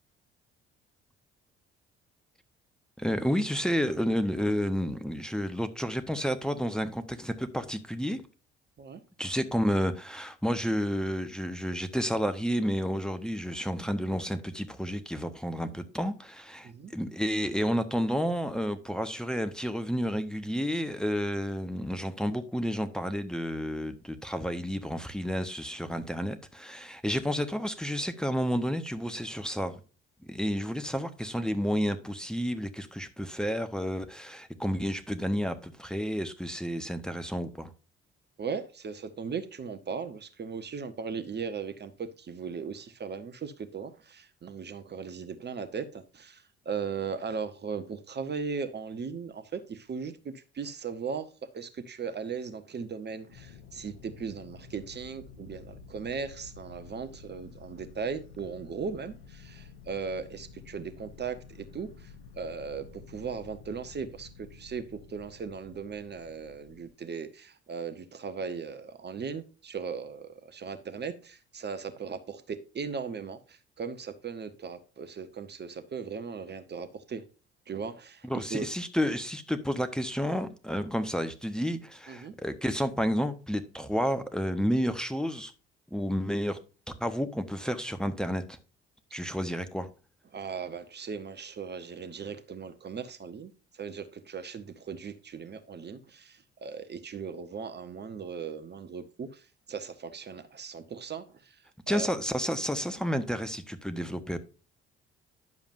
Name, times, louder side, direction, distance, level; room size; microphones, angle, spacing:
voice 1, 3.0-8.2 9.2-29.7 30.2-37.7 78.2-85.5 85.9-86.6 86.9-88.6 89.1-89.9 101.9-104.4, equal, ahead, 1.1 m, -31 dB
voice 2, 38.4-51.3 51.5-64.8 65.1-77.2 77.7-78.7 82.1-82.3 90.3-93.5 93.8-101.6 101.9-102.1, right 5 dB, 35° right, 1.0 m, -38 dB
sound 1, 53.3-66.9, left 5 dB, 80° left, 1.3 m, -50 dB
10.5 x 7.1 x 2.6 m
figure-of-eight pair, 50°, 30 cm